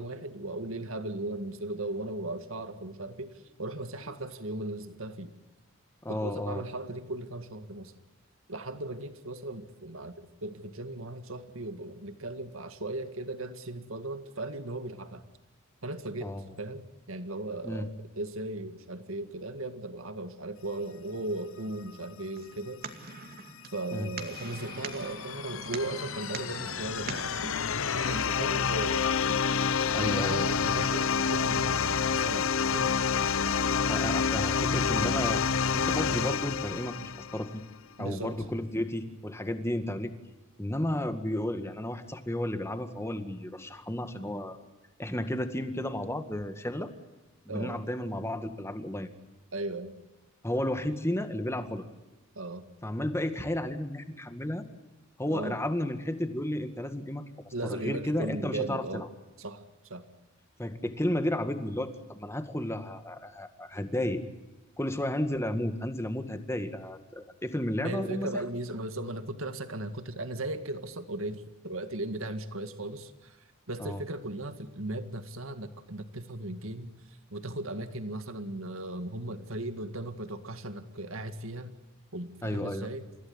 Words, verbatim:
واحد واقول ايه الهبل اللي انا منزله ده وانا مش هعرف ومش عارف ايه، واروح مسحها في نفس اليوم اللي نزلتها فيه. اه كنت مثلا بعمل اه الحركه دي كل كام شهر مثلا، لحد ما جيت في مثلا في مع كنت في الجيم مع واحد صاحبي وبنتكلم في عشوائيه كده، جت سيره فالورانت فقال لي ان هو بيلعبها. فانا اتفاجئت، اه فاهم يعني اللي هو امم آه، ده ازاي ومش عارف ايه وكده. قال لي يا ابني ده بلعبها مش عارف، وهو وهو واخوه مش عارف ايه وكده. ف- امم فنزلتها بقى وبتاع، وهو اصلا كان بقاله فتره صغيره، فنزلتها له شويه. ايوه ايوه. لا، اصل فكره ان انا انت ببجي برضه انت ايه، ما فيش مسطره فيه، او برضه بالظبط. كول اوف ديوتي والحاجات دي انت ليك. انما بيقول يعني انا واحد صاحبي هو اللي بيلعبها، فهو اللي بيرشحها لنا، عشان هو احنا كده تيم كده مع بعض، شله اه بنلعب دايما مع بعض الالعاب الاونلاين. ايوه ايوه. هو الوحيد فينا اللي بيلعب فالورانت، اه فعمال بقى يتحايل علينا ان احنا نحملها. هو اه رعبنا من حته، بيقول لي انت لازم ايمك يبقى مسطره، لازم غير ايمك كده انت يكون مش جامد، هتعرف تلعب. اه صح صح. فالكلمه دي رعبتني، اللي هو طب ما انا هدخل ه- ه- هتضايق، كل شويه هنزل اموت هنزل اموت، هتضايق هت- هتقفل من ما هي اللعبه واقوم الفكره بقى مسحها. الميزه، ما بالظبط ما انا كنت نفسك، انا كنت انا زيك كده اصلا اوريدي دلوقتي الام بتاعي مش كويس خالص. بس اه الفكره كلها في الماب نفسها، انك انك تفهم الجيم وتاخد اماكن مثلا، آه، هم الفريق اللي قدامك ما يتوقعش انك قاعد فيها، فاهم ايوه ايوه ازاي؟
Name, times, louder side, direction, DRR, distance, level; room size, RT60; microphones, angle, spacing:
voice 1, 0.0-5.3 6.1-7.9 8.5-15.2 15.8-22.8 23.7-27.5 28.1-29.4 30.0-33.0 38.0-38.4 47.5-47.8 49.5-49.9 52.4-52.7 55.3-55.6 57.5-59.1 59.4-60.0 67.8-73.4 73.7-81.8 82.1-83.0, right 2 dB, 75° right, 9 dB, 2.0 m, -37 dB
voice 2, 6.0-6.6 16.2-16.5 17.6-17.9 23.9-24.1 29.9-30.5 33.9-35.4 35.7-37.6 38.0-40.1 40.6-44.6 45.0-46.9 47.5-49.1 50.4-51.8 52.8-54.7 55.2-59.1 60.6-64.2 64.8-68.3 73.8-74.0 82.4-82.9, left 1 dB, 10° left, 8 dB, 1.9 m, -32 dB
sound 1, 22.4-27.4, right 4 dB, 45° right, 2.2 m, -43 dB
sound 2, 23.7-37.6, left 6 dB, 75° left, 0.9 m, -29 dB
30.0 x 16.0 x 9.8 m, 1.1 s
head